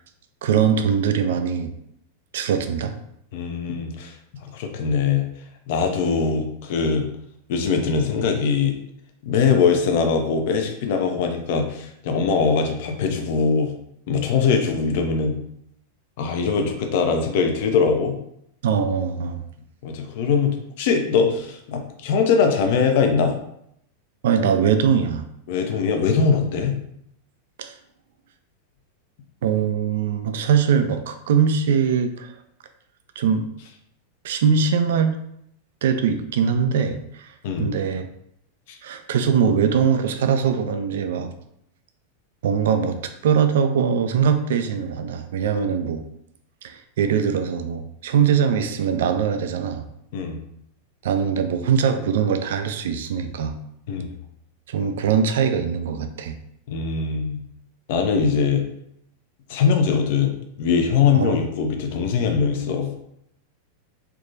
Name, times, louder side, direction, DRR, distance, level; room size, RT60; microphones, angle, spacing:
voice 1, 0.4-1.8 2.3-2.9 6.0-6.1 18.6-19.4 24.2-25.3 27.6-27.7 29.4-32.3 33.2-33.5 34.2-35.1 35.8-37.3 37.6-38.1 38.8-41.3 42.4-43.0 43.2-46.0 46.6-49.9 51.0-53.6 54.7-56.4 61.1-61.4, right 7 dB, 60° right, 8 dB, 0.3 m, -21 dB
voice 2, 3.3-4.1 4.4-5.2 5.7-7.1 7.5-8.8 9.2-13.7 14.1-15.4 16.2-18.2 19.8-23.3 25.5-26.8 37.4-37.7 38.7-38.8 50.1-50.4 53.9-54.1 56.7-57.4 57.9-58.6 59.5-62.9, left 5 dB, 50° left, 4 dB, 0.5 m, -21 dB
3.4 x 3.0 x 2.5 m, 0.74 s
figure-of-eight pair, 90°, 0 cm